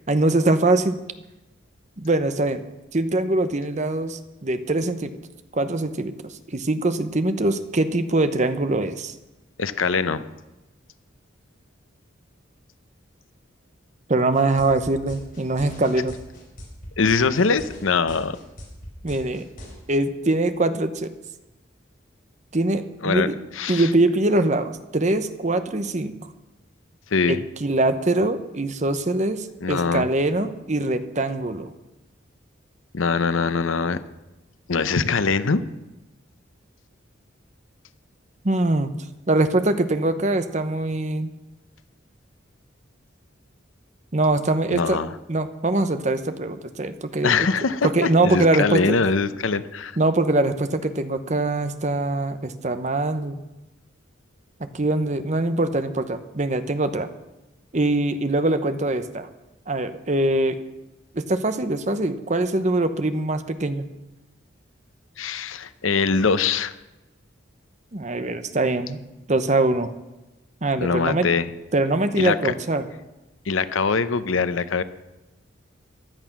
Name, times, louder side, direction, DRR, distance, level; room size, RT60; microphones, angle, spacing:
voice 1, 0.1-1.0 2.0-2.6 2.9-5.2 5.5-9.1 14.1-16.2 19.0-19.5 19.9-21.1 22.5-23.3 23.7-26.1 27.3-31.7 38.4-38.9 39.3-41.3 44.1-45.0 45.3-47.3 47.8-49.0 50.0-53.4 54.6-57.1 57.7-59.3 59.7-60.6 61.1-63.8 67.9-69.0 69.3-69.9 70.6-71.3 71.7-72.9, right 2 dB, 35° right, 10 dB, 0.9 m, -23 dB
voice 2, 9.6-10.2 17.0-18.4 23.0-23.9 27.1-27.4 29.6-30.1 32.9-34.0 34.7-35.6 44.7-45.1 47.2-50.0 65.2-66.8 70.8-71.5 72.2-72.5 73.5-74.8, left 4 dB, 90° left, 13 dB, 0.8 m, -22 dB
sound 1, 14.3-19.7, equal, 45° left, 6.1 m, -40 dB
15.5 x 11.5 x 6.0 m, 1.0 s
head